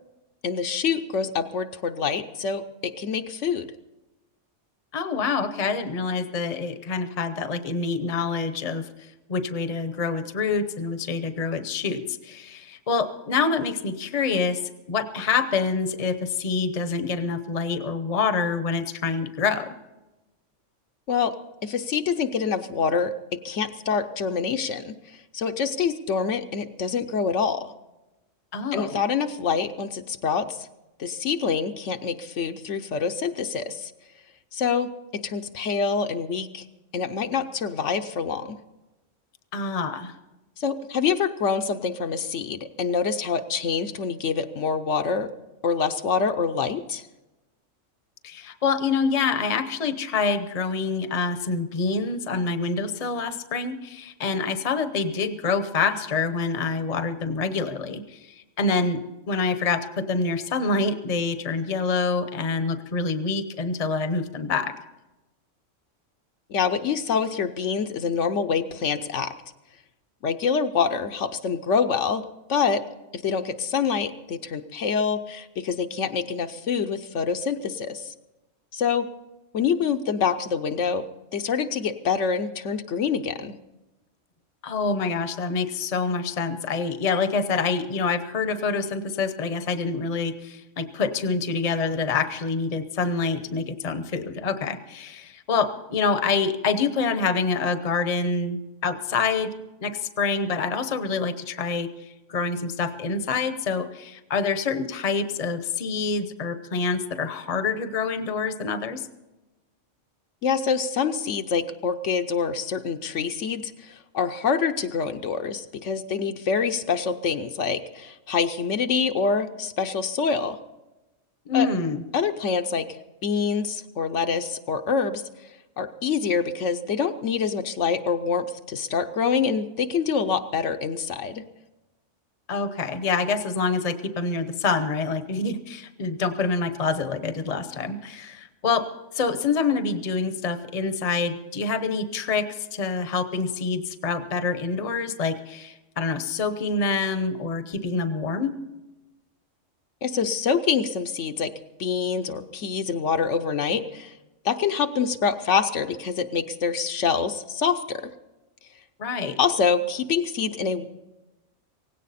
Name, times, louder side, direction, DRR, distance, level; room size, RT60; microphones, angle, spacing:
voice 1, 0.4-3.7 21.1-21.3 21.6-23.1 23.4-24.9 25.3-27.7 28.7-30.7 31.0-33.9 34.5-36.6 36.9-38.6 40.6-45.3 45.6-47.1 66.5-69.3 70.2-72.2 72.5-72.8 73.1-78.1 78.7-79.1 79.5-81.0 81.3-83.5 110.4-120.6 121.5-121.7 122.1-122.9 123.2-125.2 125.8-131.4 150.0-151.5 151.8-154.1 154.4-158.1 159.4-160.8, left 6 dB, 70° left, 7 dB, 1.0 m, -26 dB
voice 2, 4.9-8.9 9.3-14.6 14.9-19.8 28.5-29.0 39.5-40.1 48.2-64.7 84.6-99.5 99.8-101.9 102.3-109.0 121.5-122.0 132.5-138.8 139.1-148.6 159.0-159.3, left 4 dB, 35° left, 10 dB, 0.8 m, -26 dB
17.5 x 16.5 x 4.1 m, 1.0 s
omnidirectional pair, 1.3 m